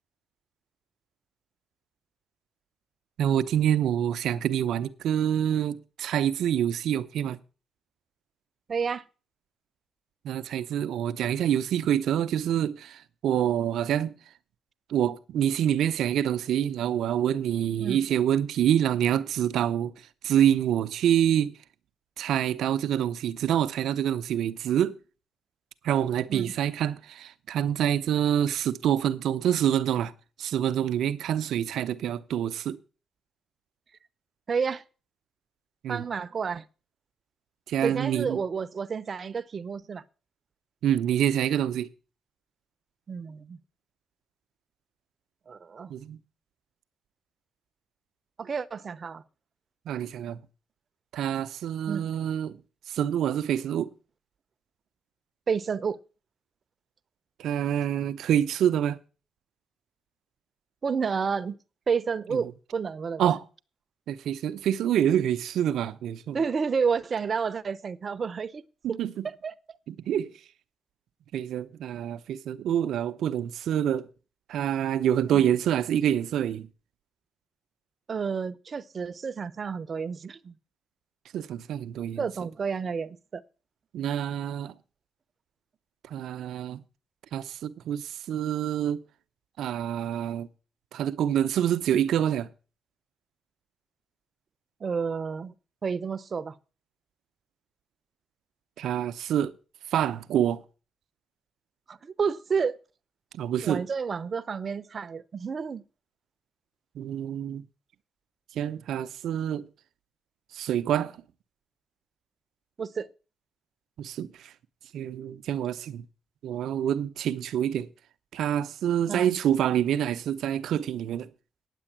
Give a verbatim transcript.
那我今天我想跟你玩一个猜字游戏，OK 吗？可以啊。那猜字，我讲一下游戏规则，就是我好像我你心里面想一个东西，然后我要问你一嗯些问题，然后你要指导指引我去猜到这个东西，直到我猜到这个东西为止。让我们来比嗯赛看，看在这十多分钟，这十分钟啦，十分钟里面看谁猜的比较多次。可以啊，放嗯，马过来。这所以现在是样你，我我我先想一个题目是吧？嗯，你先想一个东西。嗯，呃你，OK，我想好了。啊，你想要，它是嗯，生物还是非生物？非生物。它可以吃的吗？不能，非生有物不能不能不能。哦，那非生非生物也是可以吃的吧？没错，对对对，我想到我才想到，不好意思。非生啊、非生物，然后不能吃的，它有很多颜色还是一个颜色而已？呃，确实市场上有很多颜色，市场上很多颜各色。种各样的颜色。那它它是不是啊、它的功能是不是只有一个罢了？呃，可以这么说吧。它是饭锅不是，啊、不我是？终于往这方面猜了。嗯，这样它是水罐，不是。不是？这样这样我要想，我要问清楚一点，它是在啊，厨房里面的还是在客厅里面的？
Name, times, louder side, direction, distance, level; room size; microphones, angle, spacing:
voice 1, 3.2-7.4 10.2-14.1 14.9-19.9 20.2-21.5 22.2-24.9 25.8-30.1 30.4-32.8 35.8-36.1 37.7-38.4 40.8-41.9 45.9-46.2 49.9-50.4 51.1-52.6 52.9-53.9 57.4-59.0 62.3-62.4 63.2-63.4 64.1-66.4 68.8-69.3 69.9-70.3 71.3-74.1 74.5-76.7 81.3-82.3 83.9-84.7 86.1-86.8 87.3-89.0 89.6-90.5 90.9-92.5 98.8-99.5 99.9-100.6 103.3-103.8 106.9-107.6 108.5-109.7 110.5-111.1 114.0-114.5 114.9-116.0 116.4-117.9 118.3-121.3, right 10 dB, 80° right, 0.7 m, -26 dB
voice 2, 8.7-9.0 17.8-18.0 26.3-26.5 34.5-34.8 35.9-36.6 37.8-40.0 43.1-43.6 45.5-45.9 48.4-49.2 51.9-52.1 55.5-56.0 60.8-61.6 61.9-63.4 66.3-68.6 68.9-69.0 69.4-69.5 75.3-75.5 78.1-80.6 82.2-83.4 94.8-95.5 95.8-96.5 101.9-102.8 103.6-105.8 112.8-113.1 119.1-119.3, right 6 dB, 50° right, 0.7 m, -30 dB
10.0 x 7.7 x 7.3 m
cardioid pair, 70°, 0 cm